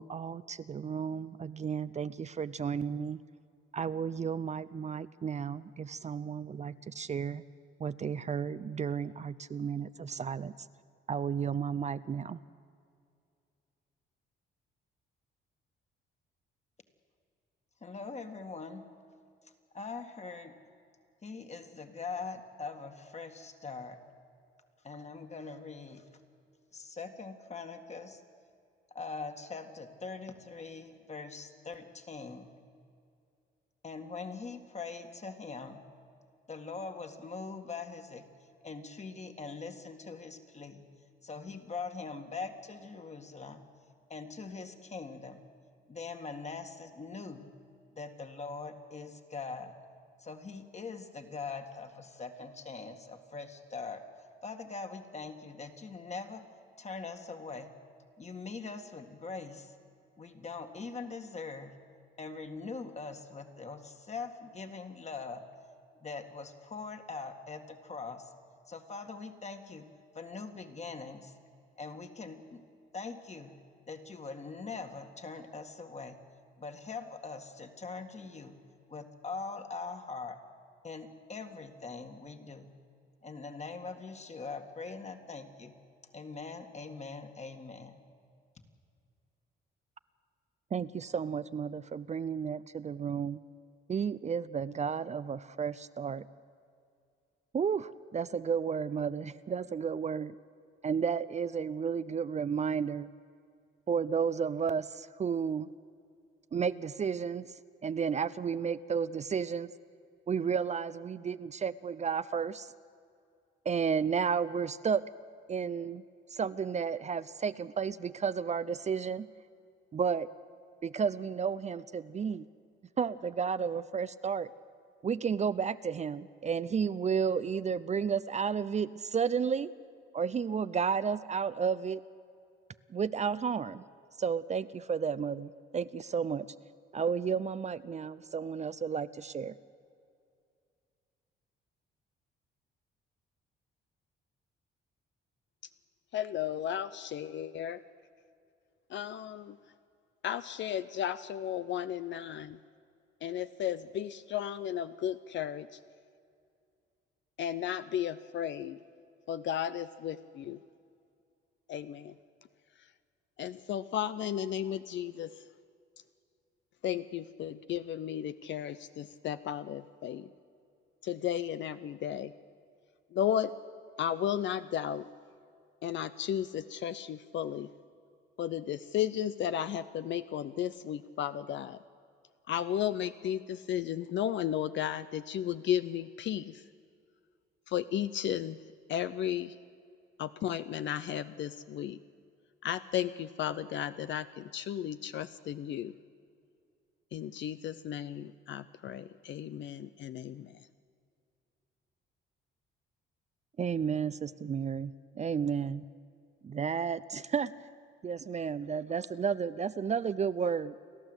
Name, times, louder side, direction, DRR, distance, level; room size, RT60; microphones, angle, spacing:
voice 1, 0.0-3.2 3.7-7.4 7.8-10.5 11.1-12.4 90.7-93.4 93.9-96.3 97.5-100.3 100.8-103.1 103.9-105.7 106.5-109.7 110.3-112.7 113.6-115.0 115.5-116.0 116.3-119.3 119.9-120.3 120.8-122.5 123.0-124.5 125.0-129.7 130.1-132.0 132.9-133.8 134.2-136.5 136.9-139.6 203.6-205.8 206.4-207.5 208.0-210.7, right 6 dB, 35° right, 15 dB, 0.5 m, -32 dB
voice 2, 17.8-18.9 19.4-20.5 21.2-24.0 24.8-26.2 26.7-28.2 28.9-32.5 33.8-35.8 36.5-40.8 41.2-45.4 45.9-47.5 47.9-49.8 50.2-56.4 56.8-57.7 58.2-59.8 60.2-61.8 62.2-65.4 66.0-68.3 68.7-69.9 70.1-71.4 71.8-72.6 72.9-73.5 73.9-76.2 76.6-78.5 78.9-80.4 80.8-82.7 83.2-85.7 86.0-88.0, left 4 dB, 35° left, 6 dB, 2.0 m, -42 dB
voice 3, 146.1-147.8 148.9-149.6 150.2-152.6 153.2-155.8 157.4-158.8 159.3-160.6 161.7-162.2 162.8-162.9 163.4-165.5 166.8-170.3 171.0-172.3 173.1-173.5 174.0-175.1 175.8-177.7 178.4-181.8 182.5-186.7 187.7-188.6 188.9-189.6 190.2-192.0 192.6-195.9 197.1-200.7, left 10 dB, 65° left, 13 dB, 0.6 m, -34 dB
30.0 x 12.0 x 8.1 m, 2.4 s
cardioid pair, 90°, 20 cm